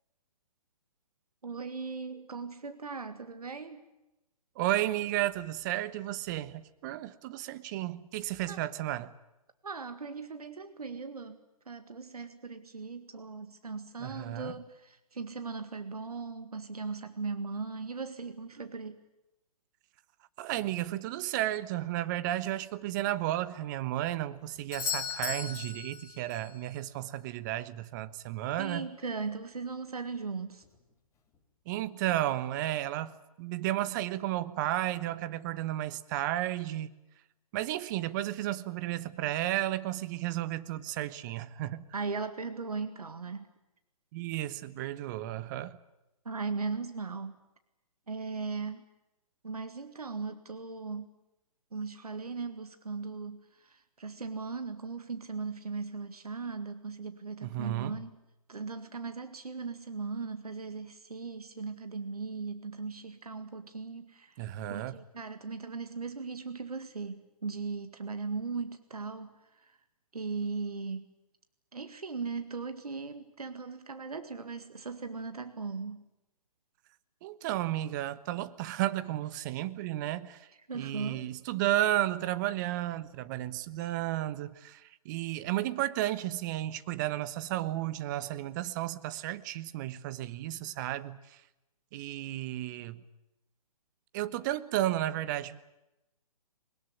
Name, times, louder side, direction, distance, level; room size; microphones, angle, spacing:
voice 1, 1.4-3.8 8.5-8.7 9.6-11.4 11.7-19.0 28.6-30.6 41.9-43.5 46.3-47.4 48.1-48.8 49.4-51.1 51.7-58.1 58.5-64.4 64.7-69.8 70.1-71.1 71.7-76.1 80.7-81.3, right 4 dB, 75° right, 2.0 m, -38 dB
voice 2, 4.6-9.1 14.0-14.5 20.4-28.9 31.7-33.1 33.4-36.9 37.5-41.8 44.1-45.8 57.4-58.0 64.4-65.0 77.2-80.5 80.7-91.4 91.9-93.0 94.1-95.6, right 14 dB, 30° right, 1.2 m, -33 dB
Doorbell, 24.7-26.6 30.6-30.7, left 7 dB, 15° left, 3.5 m, -36 dB
21.5 x 20.5 x 9.8 m
figure-of-eight pair, 135°, 19 cm